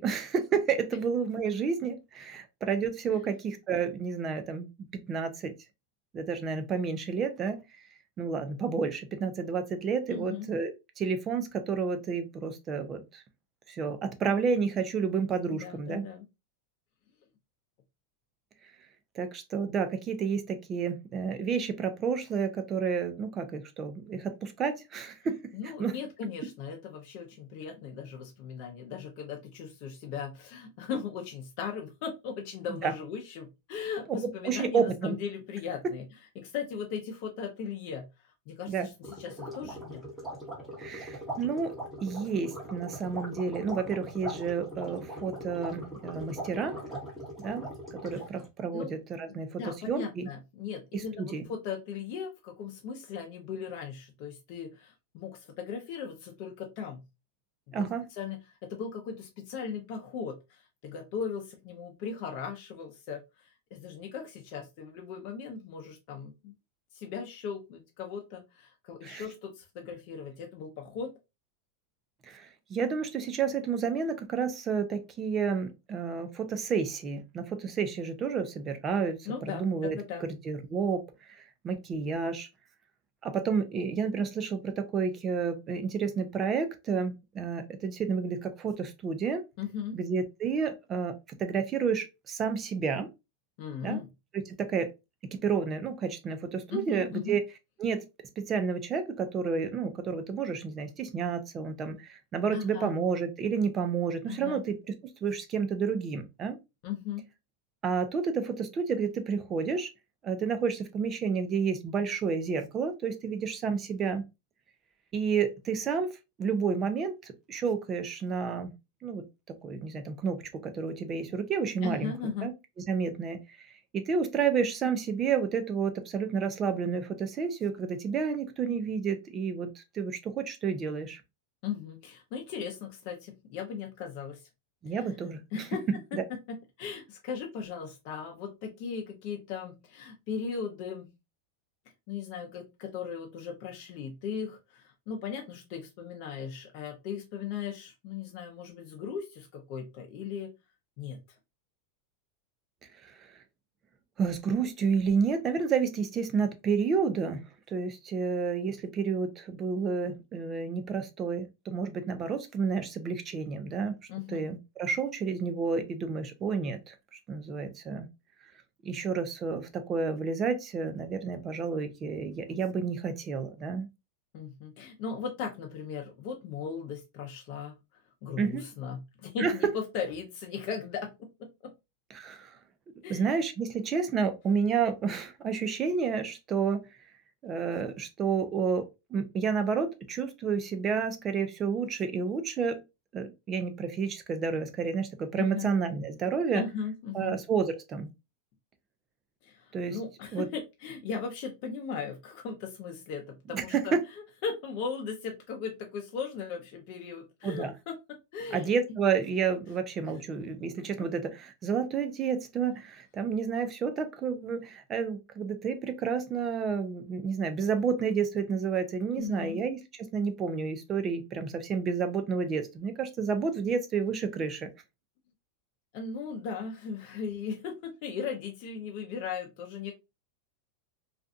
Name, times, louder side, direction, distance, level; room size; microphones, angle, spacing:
voice 1, 0.0-4.7 4.9-5.5 6.1-7.8 8.2-13.2 13.7-16.0 19.2-25.5 25.8-25.9 32.7-32.9 34.1-34.2 34.4-35.2 38.7-38.9 40.8-41.7 42.0-46.7 47.4-47.6 47.9-50.3 50.9-51.5 57.7-58.0 69.0-69.3 72.2-80.0 80.4-81.0 81.6-82.5 83.2-89.4 89.9-93.1 93.8-94.0 94.5-94.9 95.3-97.4 97.8-98.0 98.4-104.8 105.0-106.6 107.8-109.9 110.2-114.2 115.1-116.1 116.4-118.7 119.0-119.2 119.6-122.1 122.4-122.5 122.9-123.4 123.9-131.2 134.8-135.7 136.1-136.2 153.0-153.3 154.2-164.0 164.3-168.1 168.8-173.9 178.4-178.6 179.4-179.5 182.1-182.6 183.1-186.8 187.4-192.8 193.1-196.6 197.1-198.1 199.7-200.0 200.3-200.5 203.5-204.0 207.4-207.7 208.5-224.7, right 6 dB, 25° right, 0.5 m, -30 dB
voice 2, 10.1-10.5 15.5-16.2 25.5-36.0 36.4-38.1 38.5-38.9 39.2-40.0 48.1-48.2 48.7-48.9 49.3-57.0 57.7-66.5 66.9-71.2 79.3-80.2 89.6-90.0 93.6-94.1 96.7-97.4 102.5-102.9 104.3-104.6 106.8-107.2 121.8-122.5 131.6-134.4 134.8-134.9 135.5-135.8 136.1-141.1 142.1-150.5 151.0-151.2 164.1-164.5 174.3-177.8 178.2-181.7 183.0-183.3 195.4-195.7 196.5-197.4 199.4-203.9 204.4-208.7 219.2-219.6 225.9-229.9, left 6 dB, 50° left, 0.6 m, -38 dB
sound 1, 39.0-48.4, right 1 dB, 5° right, 1.0 m, -40 dB
2.5 x 2.3 x 2.5 m
supercardioid pair, 135°, 0 cm